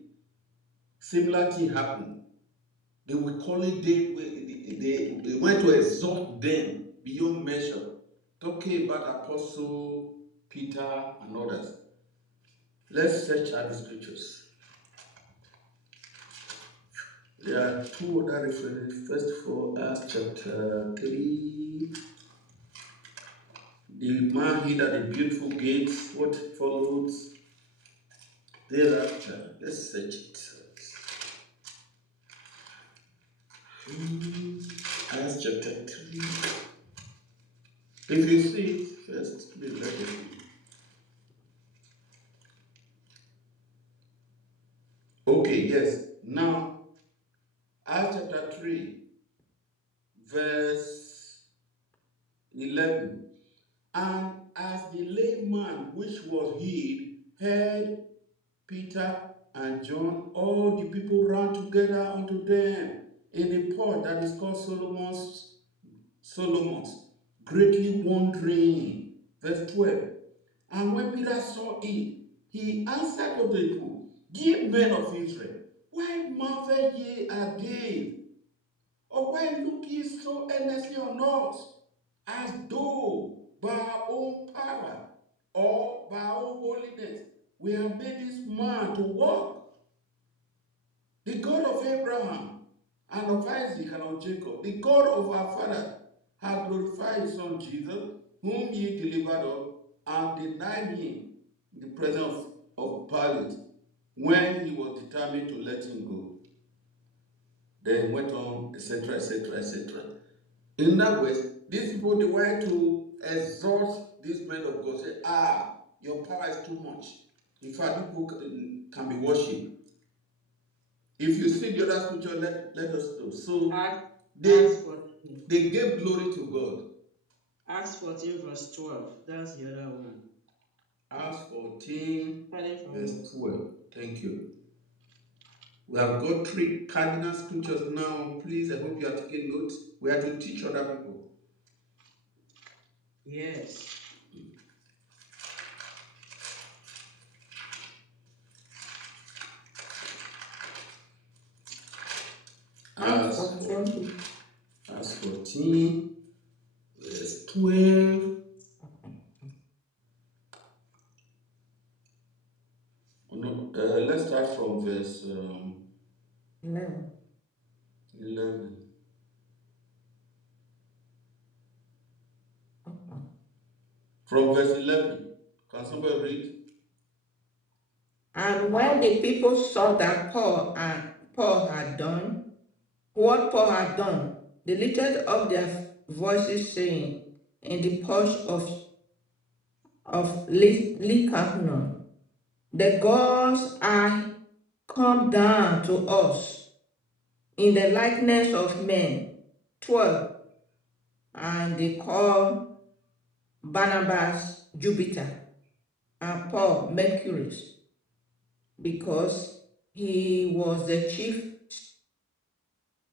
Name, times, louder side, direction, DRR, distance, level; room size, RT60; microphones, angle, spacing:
voice 1, 1.0-2.1 3.1-6.7 7.0-7.8 8.4-10.0 10.5-11.6 12.9-14.4 16.1-16.6 16.9-17.0 17.4-22.0 22.7-22.9 23.9-27.2 28.7-31.3 32.5-32.8 33.7-36.6 38.1-38.8 39.1-39.3 39.5-40.3 45.3-46.0 46.2-46.7 47.9-48.9 50.3-51.3 52.5-53.1 53.9-57.0 57.4-57.9 58.7-59.1 59.5-62.9 63.3-65.4 66.2-66.9 67.5-69.0 69.4-70.0 70.7-72.0 72.5-73.9 74.3-75.5 75.9-78.1 79.1-81.6 82.3-83.3 83.6-85.0 85.5-87.1 87.6-89.4 91.3-92.5 93.1-95.8 96.4-98.0 98.4-99.6 100.1-101.2 101.7-102.3 102.8-103.5 104.2-106.2 107.8-110.0 110.8-111.4 111.7-112.9 113.2-115.6 116.0-117.1 117.6-119.6 121.2-123.7 124.4-124.7 125.5-126.7 131.1-132.3 132.9-133.6 133.9-134.3 135.9-141.1 144.3-144.4 145.4-145.9 146.4-147.0 147.5-147.9 148.7-149.5 149.7-150.8 151.9-152.3 153.0-153.7 154.0-154.3 154.8-155.9 157.0-158.2 163.3-165.7 168.1-168.7 174.3-175.2 175.7-176.4, right 1 dB, 65° right, 1 dB, 6.6 m, -28 dB
voice 2, 124.4-125.4 127.7-130.2 132.5-133.7 142.6-142.7 143.3-144.1 148.8-149.0 151.7-151.8 157.0-157.2, right 2 dB, 85° right, 2 dB, 4.2 m, -37 dB
voice 3, 153.0-154.1 159.0-159.1 166.6-167.0 173.1-173.2 178.3-181.0 181.4-182.3 183.2-184.3 184.6-185.8 186.1-187.1 187.6-188.7 190.1-191.9 192.7-194.2 195.0-196.6 197.6-199.2 199.8-200.2 201.3-202.6 203.6-205.3 206.2-207.6 208.8-209.5 209.9-211.4 211.7-211.8, equal, 10° left, 0 dB, 4.2 m, -25 dB
20.5 x 19.5 x 2.8 m, 0.63 s
head